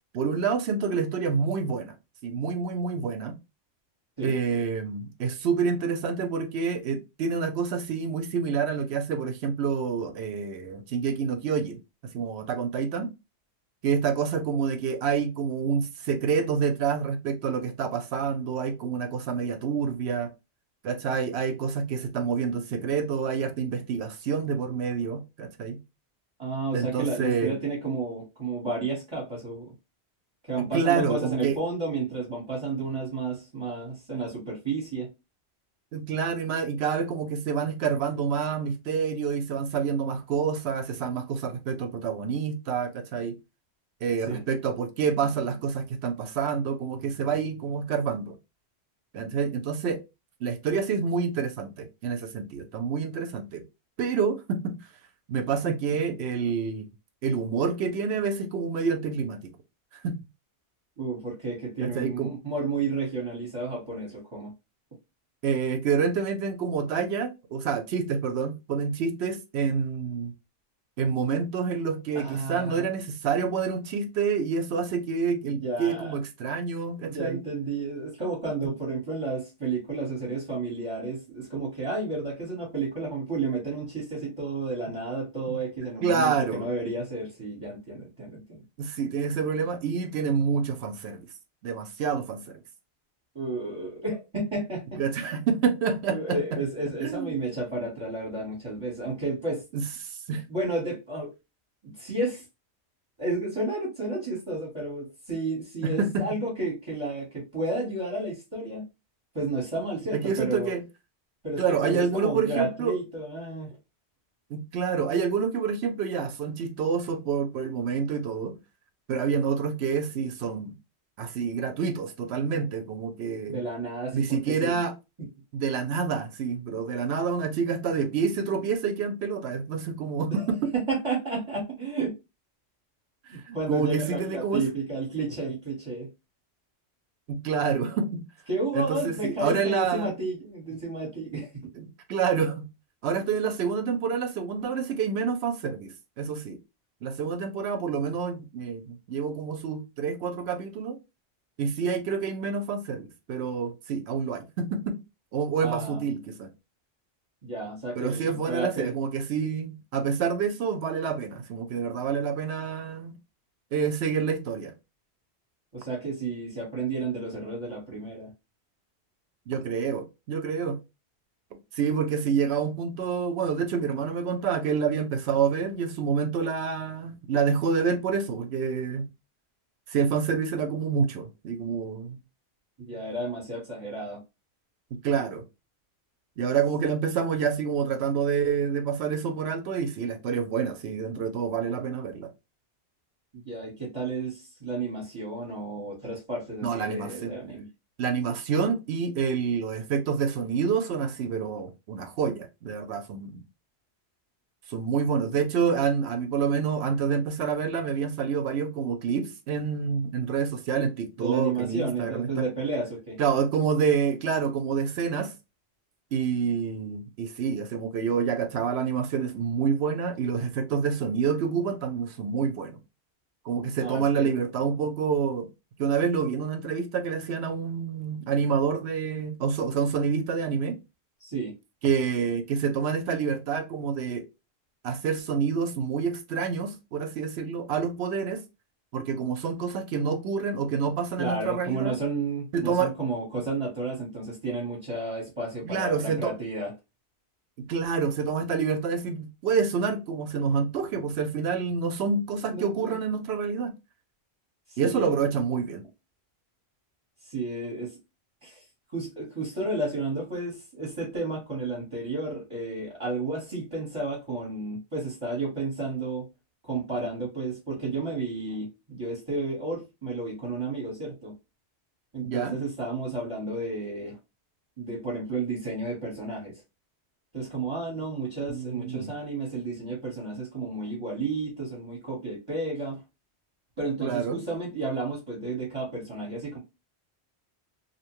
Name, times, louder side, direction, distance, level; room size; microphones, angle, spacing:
voice 1, 0.1-1.9 2.2-3.4 4.2-11.8 12.1-13.1 13.8-20.3 20.8-25.8 26.7-27.6 30.6-31.6 35.9-43.4 44.0-48.4 49.1-50.0 50.4-53.6 54.0-54.8 55.3-56.9 57.2-59.5 60.0-60.2 61.8-62.3 65.4-70.3 71.0-77.4 78.6-78.7 85.5-85.6 86.0-86.7 88.8-91.3 91.6-92.6 95.0-96.6 97.0-97.4 99.7-100.4 105.8-106.4 110.1-110.8 111.6-113.0 114.5-118.6 119.1-120.7 121.2-123.6 124.1-124.9 125.5-130.7 133.3-134.6 137.3-138.3 138.7-140.1 141.7-142.7 143.0-146.6 147.0-151.0 151.6-155.0 155.3-156.5 157.9-163.2 163.7-164.7 169.5-170.8 171.7-179.1 179.9-182.2 185.0-185.4 186.4-192.3 196.6-197.3 198.0-203.4 204.7-212.5 213.2-215.3 216.1-222.8 223.4-225.5 225.8-230.8 231.8-234.2 234.8-238.4 238.9-242.0 242.5-242.9 245.6-246.3 247.6-253.7 254.8-255.8 272.2-272.5 278.5-279.1 284.0-284.4, right 6 dB, 80° right, 0.8 m, -28 dB
voice 2, 26.4-29.7 30.4-35.1 44.3-44.4 55.6-56.0 61.0-64.5 72.1-72.9 75.5-76.2 77.0-88.6 93.3-95.0 96.1-99.6 100.5-101.3 101.8-102.4 103.2-108.9 109.3-110.7 111.4-113.8 123.5-124.8 125.2-125.3 130.3-130.4 130.7-132.1 133.3-136.1 138.5-141.6 155.6-156.0 157.4-158.9 165.7-168.3 182.8-184.2 193.3-197.7 211.2-213.2 223.8-224.3 231.2-231.5 241.2-246.7 252.5-253.0 254.7-255.1 257.2-257.9 258.4-258.6 258.9-266.3 266.6-271.3 272.1-274.2 274.8-276.6 277.3-283.0 283.8-286.6, right 3 dB, 30° right, 1.0 m, -32 dB
2.7 x 2.1 x 2.9 m
omnidirectional pair, 1.1 m